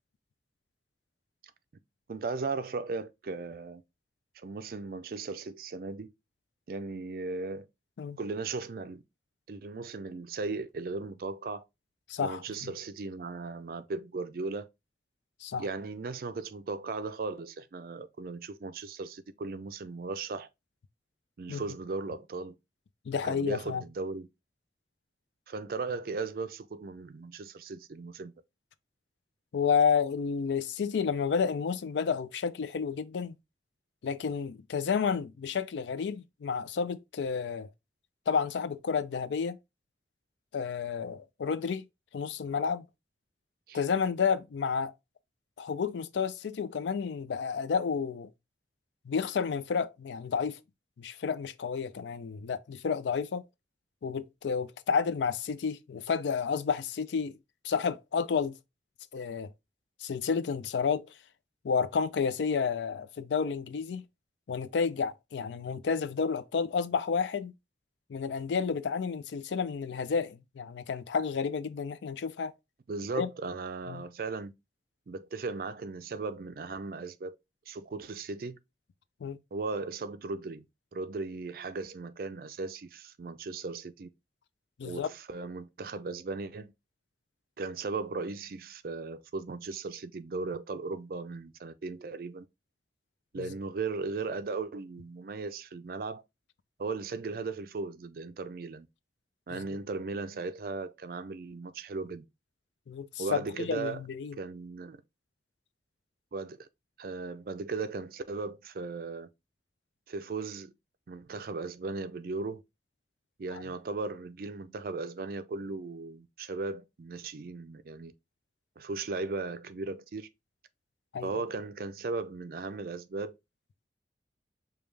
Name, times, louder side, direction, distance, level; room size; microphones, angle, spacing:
voice 1, 2.1-3.8 4.4-6.1 6.7-7.7 8.2-9.0 9.5-11.6 12.2-14.7 15.6-20.5 21.4-22.5 23.1-24.3 25.5-28.3 43.7-43.8 72.9-74.5 75.1-77.4 77.7-78.6 79.5-80.7 80.9-84.1 84.8-86.7 87.6-92.5 93.3-96.2 96.8-98.9 99.5-102.3 103.2-104.0 104.4-105.0 106.3-106.7 107.0-109.3 110.1-110.7 111.1-112.6 113.4-118.1 118.8-120.3 121.2-123.4, right 3 dB, 55° right, 0.4 m, -37 dB
voice 2, 12.1-12.7 15.4-15.7 21.5-21.6 23.1-23.8 29.5-33.4 34.0-37.7 38.3-39.6 40.5-41.8 42.1-42.9 43.7-44.9 45.6-48.3 49.1-50.6 51.0-53.4 54.0-57.3 57.6-58.6 59.1-59.5 60.0-61.1 61.6-64.0 64.5-67.5 68.1-72.5 73.2-73.3 73.9-74.0 79.2-79.4 84.8-85.1 93.4-93.5 99.5-99.6 102.9-104.4 113.5-113.6 121.1-121.3, left 6 dB, 85° left, 0.4 m, -31 dB
5.1 x 2.3 x 3.2 m
head